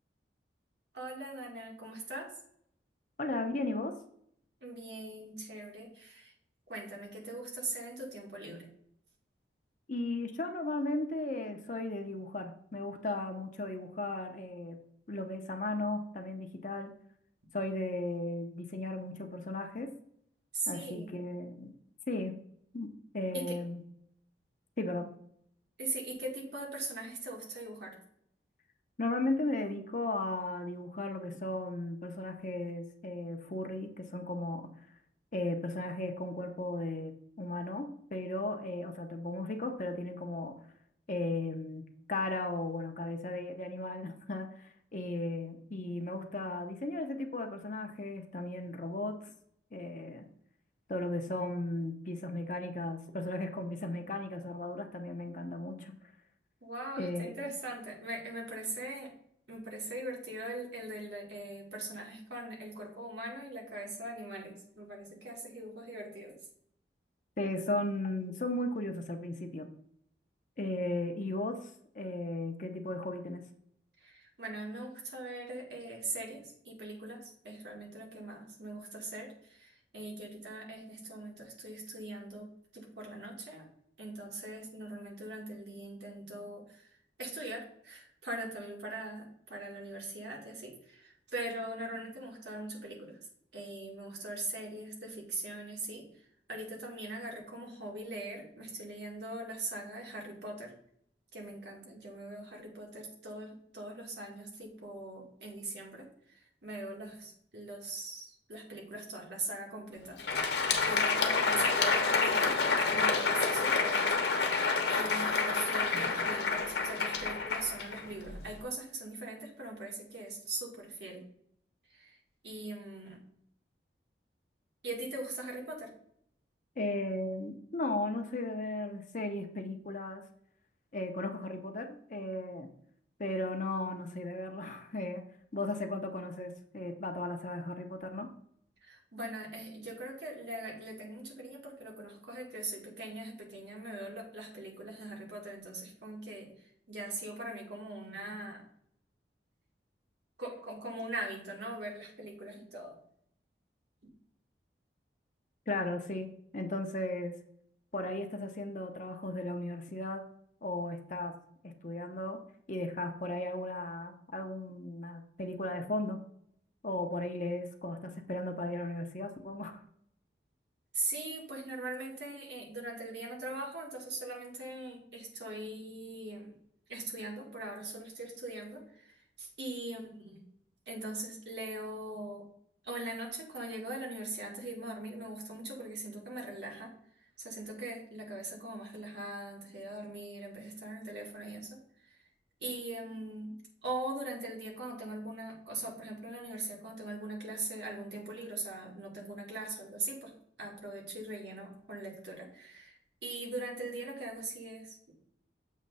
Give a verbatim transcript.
Hola Dana, ¿cómo estás? Hola, bien, ¿y vos? Bien, chévere. Cuéntame, ¿qué te gusta hacer en tu tiempo libre? Y yo normalmente soy de dibujar. Me gusta mucho dibujar eh, lo que es a mano, también digital. Soy de diseñar muchos personajes, así Sí, que sí. ¿y qué, eh, sí, pero sí, ¿y qué tipo de personajes te gusta dibujar? normalmente me dedico a dibujar lo que son personajes eh, furry, que son como eh, personajes con cuerpo de humano, pero, eh, o sea, antropomórficos, pero tienen como eh, cara o, bueno, cabeza de, de animal. Eh, y me gusta diseñar ese tipo de personajes, también robots, eh, todo lo que son piezas mecánicas, personajes con piezas mecánicas o armaduras también me encanta mucho. Wow, está Eh, interesante. Me, me parece, me parece divertido el, el de eh, personajes con el cuerpo humano y la cabeza de animales. Me parece que haces dibujos divertidos. eh, son, son muy curiosos al principio. Eh, ¿y vos, eh, qué tipo de hobby tenés? Bueno, a mí me gusta ver eh, series y películas, es realmente lo que más me gusta hacer. Eh, yo ahorita en este momento estoy estudiando tipo por la noche, entonces normalmente durante el día intento estudiar para también para, para la universidad y así, pero normalmente me gusta ver muchas películas. Eh, me gusta ver series de ficción y así. Ahorita también agarré como hobby leer, me estoy leyendo la saga de Harry Potter que me encanta. Yo me veo Harry Potter todo- todos los años, tipo en diciembre. Me veo los, los, las películas, toda la saga completa. Ahorita comencé a ver la última y me parece súper buena. Y los finales igualitos, o sea, las películas son en los libros. Hay cosas que son diferentes, pero me parece que es súper fiel. Y, mm, ¿y a ti te gusta Harry Potter? Eh, no, no soy de ver series, películas. Eh, conozco Harry Potter, eh, pero no, no soy de verlo. Eh, ¿vos hace cuánto conoces eh, a toda la saga de Harry Potter, no? Bueno, eh, yo creo que le, le tengo mucho cariño porque lo conozco desde que soy pequeña. Desde pequeña me veo lo- las películas de Harry Potter, entonces como que ya ha sido para mí como una, co- co- como un hábito, ¿no? Ver las películas y todo. Claro, sí. Entonces, por ahí estás haciendo trabajos de la universidad o estás estudiando y dejas por ahí alguna, alguna película de fondo. O por ahí lees cuando estás esperando para ir a la universidad, supongo. Sí, pues normalmente eh, durante el día no trabajo, entonces solamente estoy estudiando, por ahora solo estoy estudiando. Y mm, entonces leo, o en la noche cuando llego de la universidad antes de irme a dormir, me gusta mucho porque siento que me relaja. O sea, siento que la cabeza como más relajada antes de ir a dormir, en vez de estar en el teléfono y eso. Y, mm, o durante el día cuando tengo alguna cosa, por ejemplo en la universidad cuando tengo alguna clase, algún tiempo libre, o sea, no tengo una clase o algo así, pues aprovecho y relleno con lectura. Y durante el día lo que hago así es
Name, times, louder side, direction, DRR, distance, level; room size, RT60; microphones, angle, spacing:
voice 1, 0.9-2.3 4.6-6.3 6.7-8.7 20.5-21.1 23.3-23.6 25.8-28.0 56.6-59.1 59.5-66.4 74.0-82.5 82.7-83.7 84.0-86.9 87.2-93.2 93.5-100.7 101.3-110.2 110.4-112.6 112.9-121.2 121.9-122.2 122.4-123.2 124.8-125.9 138.8-148.7 150.4-153.0 170.9-176.5 176.9-180.5 180.9-182.4 182.8-186.9 187.4-192.2 192.6-200.3 200.6-205.1, right 2 dB, 75° right, -1 dB, 2.0 m, -41 dB
voice 2, 3.2-4.0 9.9-14.8 15.1-16.9 17.5-19.9 20.7-21.7 22.1-22.4 22.7-23.8 24.8-25.1 29.0-34.6 35.3-40.5 41.1-49.3 49.7-50.2 50.9-55.9 57.0-57.3 67.4-69.7 70.6-71.6 71.9-73.4 126.8-130.2 130.9-132.7 133.2-135.2 135.5-138.3 155.7-157.4 157.9-160.2 160.6-161.3 161.6-162.4 162.7-166.2 166.8-169.8, left 2 dB, 45° left, 6 dB, 0.7 m, -36 dB
Crowd, 110.1-118.5, left 4 dB, 75° left, 1.0 m, -29 dB
7.4 x 3.2 x 5.4 m, 0.66 s
head